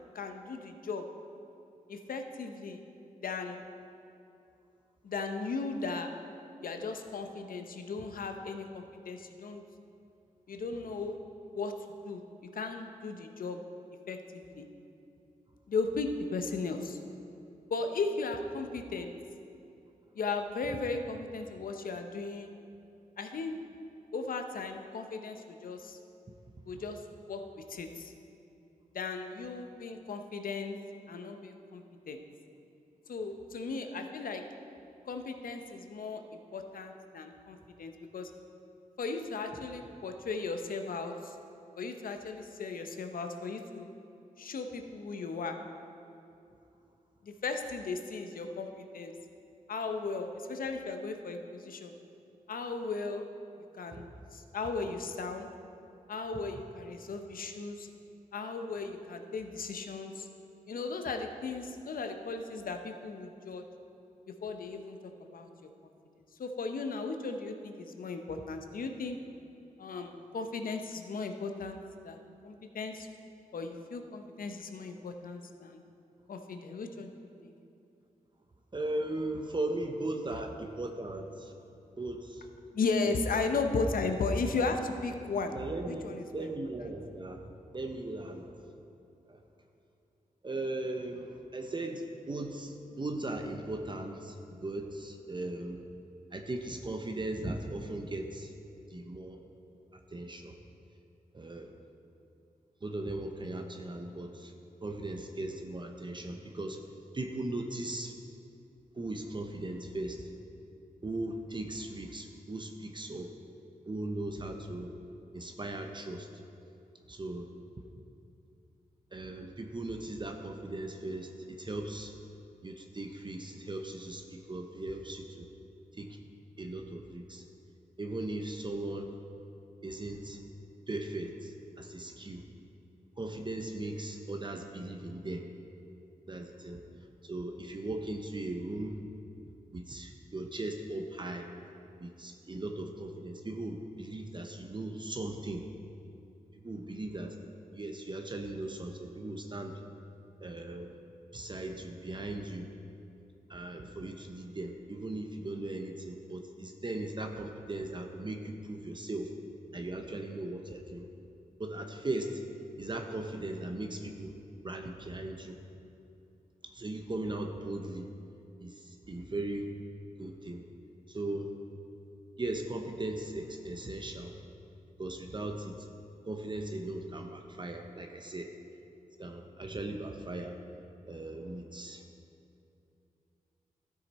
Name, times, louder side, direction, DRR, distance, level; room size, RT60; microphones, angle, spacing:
voice 1, 0.1-1.1 1.9-2.8 3.2-3.6 5.0-6.1 6.6-9.6 10.5-11.2 11.5-11.7 12.1-12.2 12.5-13.6 14.1-14.6 15.7-17.0 17.7-19.1 20.2-22.5 23.2-23.6 24.1-26.0 26.7-28.1 28.9-30.8 31.1-32.2 33.1-34.4 35.0-38.3 39.0-41.4 41.8-43.9 44.4-45.6 47.2-49.1 49.7-51.9 52.5-53.2 53.7-55.5 56.1-57.9 58.3-60.3 60.7-63.6 64.3-65.0 65.3-65.5 66.4-69.2 69.8-73.1 73.5-75.8 76.3-77.5 82.7-85.5 85.9-86.5, left 4 dB, 75° left, 6 dB, 0.7 m, -36 dB
voice 2, 78.7-81.5 82.0-82.5 83.0-83.5 85.5-86.0 86.3-88.5 89.3-89.4 90.4-95.9 96.3-98.5 98.9-99.4 99.9-100.6 101.3-101.7 102.8-104.5 104.8-106.8 107.1-108.1 108.9-110.3 111.0-113.3 113.9-114.9 115.3-116.3 117.1-117.5 119.1-122.1 122.6-125.5 125.9-126.2 126.6-127.4 128.0-129.1 129.8-130.4 130.9-132.4 133.2-135.5 136.3-136.8 137.2-139.0 139.7-141.5 142.0-145.7 146.6-147.4 147.7-149.8 150.4-150.9 151.3-152.7 153.5-159.3 159.7-161.1 161.6-162.4 162.8-164.3 164.6-165.6 166.6-168.1 168.6-169.7 170.2-170.6 171.1-171.5 172.4-174.4 175.0-175.9 176.3-178.5 179.2-180.6 181.1-182.0, right 2 dB, 30° right, 4 dB, 0.7 m, -38 dB
13.0 x 6.4 x 4.2 m, 2.7 s
cardioid pair, 65°, 15 cm